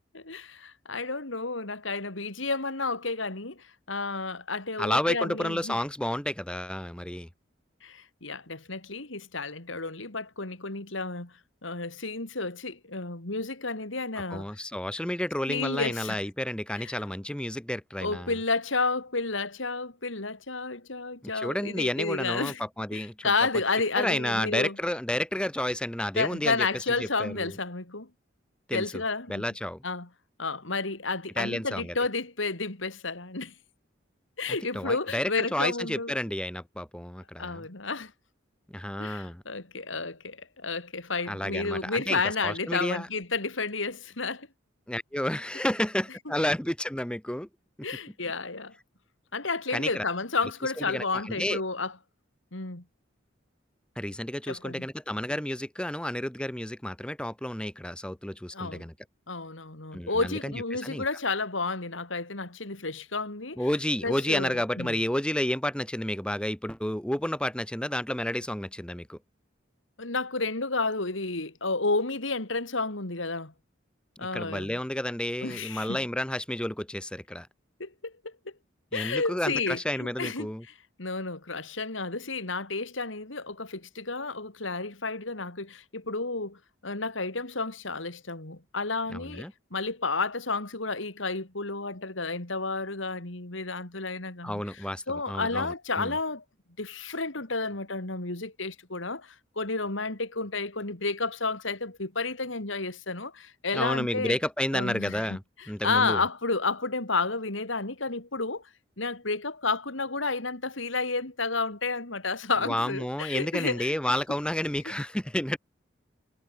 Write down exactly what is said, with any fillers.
I don't know. నాకాయన BGM అన్నా okay గానీ ఆహ్, అంటే 'అల ఊరికే అన్ని వైకుంఠపురంలో' సాంగ్స్ బావుంటాయి కదా! మరి. Yeah! Definitely he is talented only. But కొన్ని కొన్ని ఇట్లా ఆహ్, సీన్స్ ఛీ ఆహ్, మ్యూజిక్ అనేది ఆయన పాపం సోషల్ మీడియా ట్రోలింగ్ స్టీల్ వల్ల ఆయన అలా చేస్తారు. అయిపోయారండి. కానీ చాలా మంచి మ్యూజిక్ డైరెక్టర్ ఓ ఆయన. పిల్ల చావ్ పిల్ల చావ్ పిల్ల చావ్ చావ్ చావ్ చూడండి ఇది ఇయన్నీ ఇది గూడాను గాదు. పాపం అది చు కాదు. పాపం అది అది చెప్పారాయన మీరు డైరెక్టర్ డైరెక్టర్ గారి చాయిస్ అండి. ద నాదేముంది అని దాని చెప్పేసని యాక్చువల్ సాంగ్ చెప్పారు. తెలుసా మీకు? తెలుసు తెలుసు. గదా! 'Bella Ciao.' ఆ! ఆ! మరి అది అంత ఇటాలియన్ సాంగ్ డిట్టో అది. దింపే దింపేస్తారా అండి? అది ఇప్పుడు టాయ్ డైరెక్టర్ 'మెరక' చాయిస్ అని మూవీ చెప్పారండి ఆయన పాపం అక్కడ. అవునా? ఆహా! ఓకే. ఓకే. ఓకే. ఫైన్. మీరు అలాగనమాట. మీరు అంటే ఇంకా ఫ్యానా అండి సోషల్ మీడియా తమన్‌కి ఇంత డిఫెండ్ చేస్తున్నారు? అయ్యో! అలా అనిపించిందా మీకు? యాహ్! యాహ్! అంటే అట్లేం కానీ లేదు. ఇక్కడ తమన్ సాంగ్స్ కూడా చూసుకుంటే చాలా గనక బావుంటాయి. అంటే ఇప్పుడు అక్ హ్మ్. రీసెంట్‌గా చూసుకుంటే చెప్పండి. గనక 'తమన్' గారి మ్యూజిక్ అను 'అనిరుద్' గారి మ్యూజిక్ మాత్రమే టాప్‌లో ఉన్నాయి ఇక్కడ సౌత్‌లో చూసుకుంటే అవును. గనక. అవునవునవును. హ్మ్. 'ఓజీ' అందుకని మ్యూజిక్ చెప్పేసని గూడా ఇంకా. చాలా బావుంది. నాకైతే నచ్చింది. ఫ్రెష్‌గా ఉంది. 'ఓజీ' ప్లస్ 'ఓజీ' అన్నారు కాబట్టి హ్మ్. మరి 'ఓజీలో' ఏం పాట నచ్చింది మీకు బాగా? ఇప్పుడు 'ఊపున్న' పాట నచ్చిందా? దాంట్లో మెలోడీ సాంగ్ నచ్చిందా మీకు? నాకు రెండు గాదు. ఇది ఓ 'ఓమి'ది ఎంట్రన్స్ సాంగ్ ఉంది గదా! ఇక్కడ ఆహ్ భలే ఉంది గదండీ! మళ్ళా 'ఇమ్రాన్ హాష్మి' జోలికొచ్చేసారిక్కడ. ఎందుకు సీ అంత క్రష్ ఆయన మీద మీకు? నో. నో. క్రష్ అని గాదు. సీ నా టేస్ట్ అనేది ఒక ఫిక్స్డ్‌గా, ఒక క్లారిఫైడ్‌గా నాకు ఇప్పుడు ఆహ్, నాకు ఐటెమ్ సాంగ్స్ చాలా ఇష్టము. అలా అని అవునా? మళ్ళీ పాత సాంగ్స్ గూడా ఈ 'కైపులో' అంటారు కదా! 'ఎంతవారు గాని వేదాంతులైన గాని' అవును. సో, వాస్తవం. అవును. అలా అవును. హ్మ్. చాలా డిఫరెంట్ ఉంటదనమాట నా మ్యూజిక్ టేస్ట్ కూడా. కొన్ని రొమాంటిక్ ఉంటాయి. కొన్ని బ్రేకప్ సాంగ్స్ అయితే విపరీతంగా ఎంజాయ్ చేస్తాను. ఎలా అవును. మీకు అంటే బ్రేకప్ హ్మ్. అయిందన్నారు గదా! ఆ! ఇంతకుముందు. అప్పుడు, అప్పుడు నేను బాగా వినేదాన్ని. కానీ ఇప్పుడు నాకు బ్రేకప్ కాకున్నా గూడా అయినంత ఫీల్ అయ్యేంతగా ఉంటాయన్నమాట ఆ సాంగ్స్. వామ్మో! ఎందుకనండి? వాళ్ళకవునా గాని మీకు అయినట్టు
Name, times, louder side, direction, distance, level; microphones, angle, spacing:
voice 1, 0.2-5.8 7.8-11.3 11.6-14.5 15.5-16.2 16.8-16.9 18.0-22.6 22.9-24.8 26.2-28.1 28.7-29.4 29.8-30.1 30.4-33.5 34.4-36.1 37.4-38.1 39.0-44.5 47.8-48.8 49.3-51.9 52.5-52.8 54.5-54.9 58.5-58.8 59.3-63.6 64.0-65.0 70.0-73.5 74.2-74.8 75.4-76.0 77.8-78.3 78.9-80.5 81.0-89.5 89.7-94.6 95.1-96.4 96.8-104.4 104.7-105.4 105.8-108.6 109.0-114.0, left 3 dB, 75° left, 3.1 m, -31 dB
voice 2, 4.8-7.3 14.3-18.3 21.3-23.3 23.9-26.7 27.0-27.5 28.7-28.9 29.3-29.8 31.4-31.9 34.7-37.6 38.7-39.4 41.3-43.1 44.9-47.5 49.7-50.0 50.6-51.6 54.0-58.9 59.9-61.0 63.6-69.2 74.3-77.5 78.9-80.6 89.1-89.5 94.4-96.2 103.7-106.2 112.6-115.6, left 1 dB, 5° left, 0.9 m, -31 dB
head